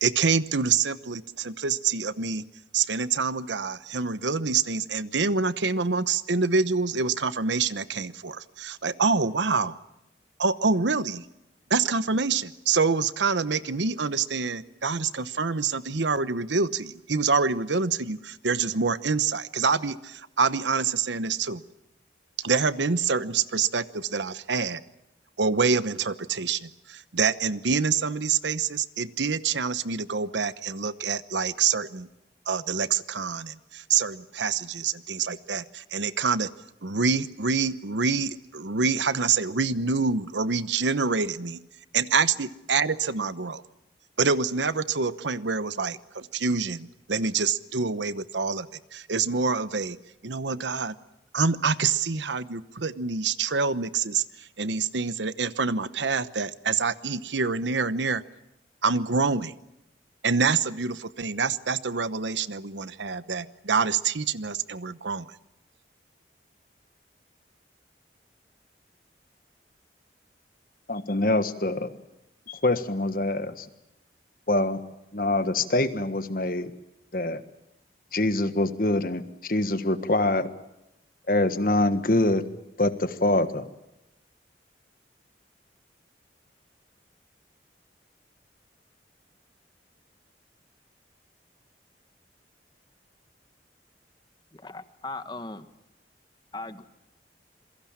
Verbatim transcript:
it came through the simply, simplicity of me spending time with God, him revealing these things. And then when I came amongst individuals, it was confirmation that came forth. Like, oh, wow. Oh, oh, really? That's confirmation. So it was kind of making me understand God is confirming something he already revealed to you. He was already revealing to you. There's just more insight. Because I'll be, I'll be honest in saying this too. There have been certain perspectives that I've had or way of interpretation that in being in some of these spaces, it did challenge me to go back and look at like certain, uh, the lexicon and certain passages and things like that. And it kind of re, re, re, re, how can I say, renewed or regenerated me and actually added to my growth. But it was never to a point where it was like confusion. Let me just do away with all of it. It's more of a, you know what, God, I'm, I can see how you're putting these trail mixes and these things that are in front of my path that as I eat here and there and there, I'm growing. And that's a beautiful thing. That's that's the revelation that we want to have, that God is teaching us and we're growing. Something else, the question was asked. Well, no, the statement was made that Jesus was good, and Jesus replied, there is none good but the Father. I, I um I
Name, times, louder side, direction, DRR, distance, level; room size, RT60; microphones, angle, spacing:
voice 1, 0.0-2.4 2.7-9.8 10.4-11.2 11.7-21.6 22.4-24.8 25.4-32.1 32.5-36.5 36.8-41.6 41.9-43.6 44.2-50.0 50.2-51.0 51.3-58.2 58.8-59.5 60.2-65.3, right 5 dB, 85° right, 14 dB, 1.0 m, -26 dB
voice 2, 70.9-71.9 72.5-73.7 74.5-74.8 75.1-76.7 77.1-77.4 78.1-80.5 81.3-82.4 82.8-83.7, left 2 dB, 50° left, 10 dB, 1.5 m, -24 dB
voice 3, 94.5-95.6 96.5-96.8, left 2 dB, 25° left, 10 dB, 1.2 m, -38 dB
27.5 x 22.5 x 7.3 m, 0.91 s
head